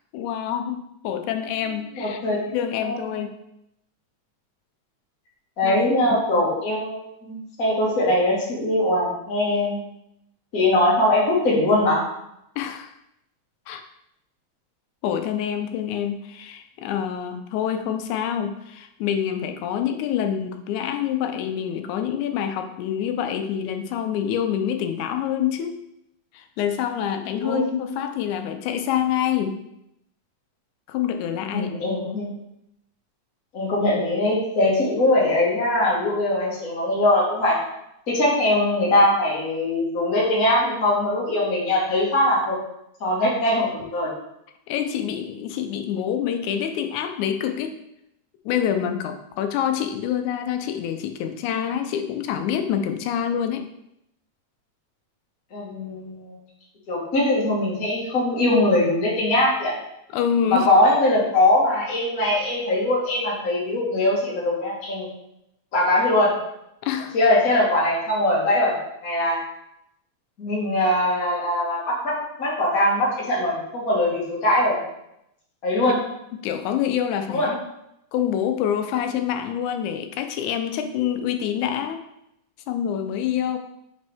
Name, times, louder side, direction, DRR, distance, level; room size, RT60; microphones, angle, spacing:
voice 1, 0.1-2.2 2.5-3.3 5.6-5.9 6.3-6.4 12.6-12.9 13.7-13.8 15.0-25.8 26.3-29.6 30.9-31.7 44.7-47.8 48.5-53.7 60.1-60.7 66.8-67.2 75.9-76.0 76.4-77.6 78.1-82.0 82.7-83.6, left 9 dB, 90° left, 6 dB, 2.0 m, -26 dB
voice 2, 1.7-3.0 5.6-9.8 10.5-12.0 27.4-27.9 31.4-32.3 33.5-37.6 38.1-42.6 43.0-44.1 55.5-56.4 56.9-59.7 60.5-65.1 65.7-66.3 67.1-68.7 69.0-69.4 70.4-74.8 75.6-76.0 77.3-77.5, left 1 dB, 35° left, -5 dB, 1.7 m, -21 dB
5.4 x 5.2 x 3.4 m, 0.81 s
omnidirectional pair, 3.4 m